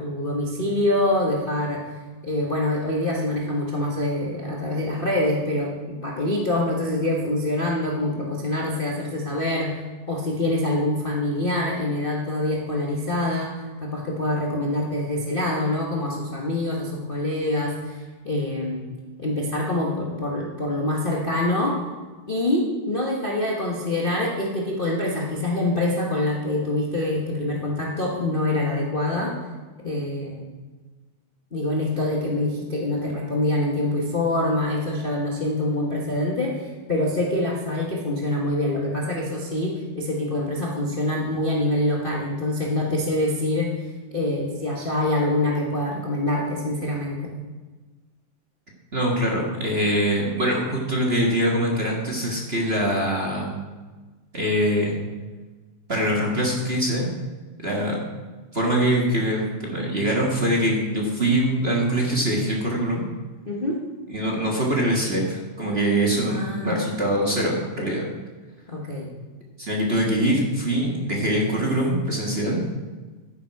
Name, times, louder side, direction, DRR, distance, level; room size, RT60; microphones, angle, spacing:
voice 1, 0.0-1.8 2.2-9.8 10.1-18.8 19.2-21.8 22.3-29.3 29.8-30.5 31.5-47.3 63.4-63.8 66.3-66.8 68.7-69.1, left 1 dB, 55° left, -3 dB, 0.5 m, -25 dB
voice 2, 48.9-53.6 54.3-55.0 55.9-57.1 57.6-58.0 58.5-63.0 64.1-68.0 69.6-72.6, right 1 dB, 30° right, -2 dB, 1.3 m, -23 dB
11.5 x 10.0 x 4.8 m, 1.3 s
omnidirectional pair, 3.5 m